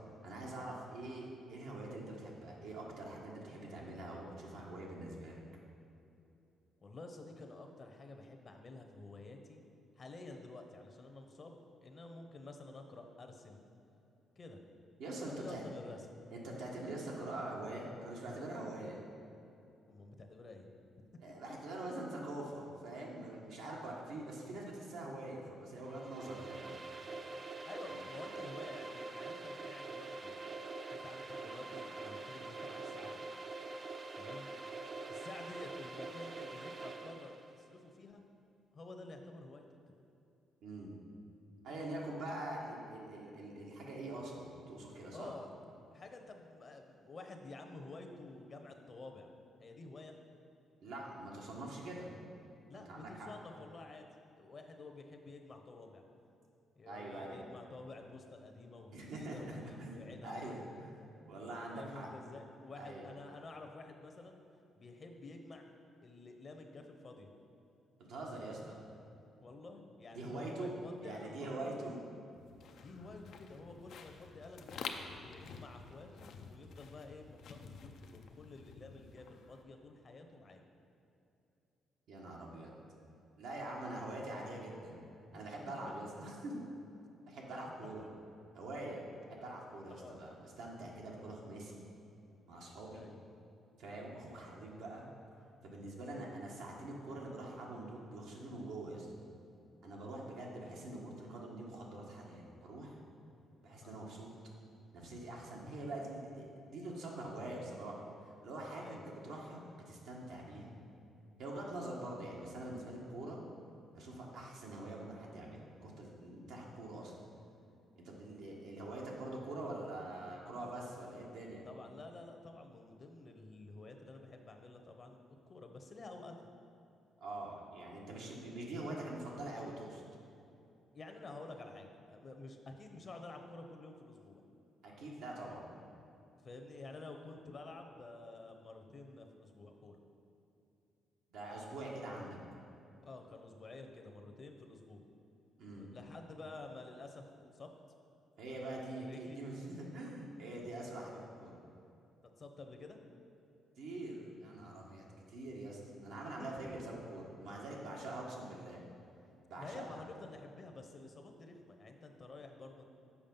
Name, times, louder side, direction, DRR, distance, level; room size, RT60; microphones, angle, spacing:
voice 1, 0.2-5.4 15.0-15.6 16.3-19.0 21.2-26.7 27.9-28.0 40.6-40.9 41.6-45.3 50.8-52.1 52.7-53.3 56.9-57.4 58.9-62.1 62.7-63.1 68.0-68.8 70.1-70.7 71.0-72.0 82.1-82.7 83.4-85.0 85.3-86.6 87.3-88.1 88.5-89.0 89.3-91.8 92.5-93.0 93.8-95.1 95.6-99.1 99.8-103.0 103.6-104.3 104.9-106.5 106.7-108.0 108.4-109.6 109.8-110.8 111.4-113.4 113.9-117.1 118.0-121.6 127.2-130.0 134.8-135.7 141.3-142.4 145.6-145.9 148.4-151.6 153.8-158.8 159.5-160.0, right 1 dB, 85° right, -2 dB, 1.4 m, -44 dB
voice 2, 6.8-9.6 10.0-13.6 14.4-14.7 15.2-16.2 19.9-20.7 21.5-21.6 27.7-30.4 30.9-33.3 34.2-34.5 35.1-38.2 38.7-39.7 45.1-45.5 45.9-49.3 49.6-50.1 52.7-54.1 54.4-56.0 56.8-60.7 61.7-64.4 64.7-65.6 66.0-67.3 69.4-71.8 72.7-74.8 75.2-80.6 85.3-85.4 85.8-86.0 88.0-88.1 89.9-90.2 92.9-93.2 103.8-104.0 105.6-105.7 108.8-109.0 111.5-111.7 121.6-126.5 130.9-134.4 136.4-140.0 143.0-145.0 145.7-147.2 147.5-147.7 149.0-149.4 152.4-153.0 156.4-156.7 159.6-162.8, left 3 dB, 40° left, 4 dB, 0.8 m, -51 dB
sound 1, 25.9-37.5, right 3 dB, 35° right, 0.6 m, -45 dB
sound 2, 72.4-79.6, left 5 dB, 75° left, 0.5 m, -50 dB
7.1 x 5.0 x 5.4 m, 2.7 s
cardioid pair, 90°, 0 cm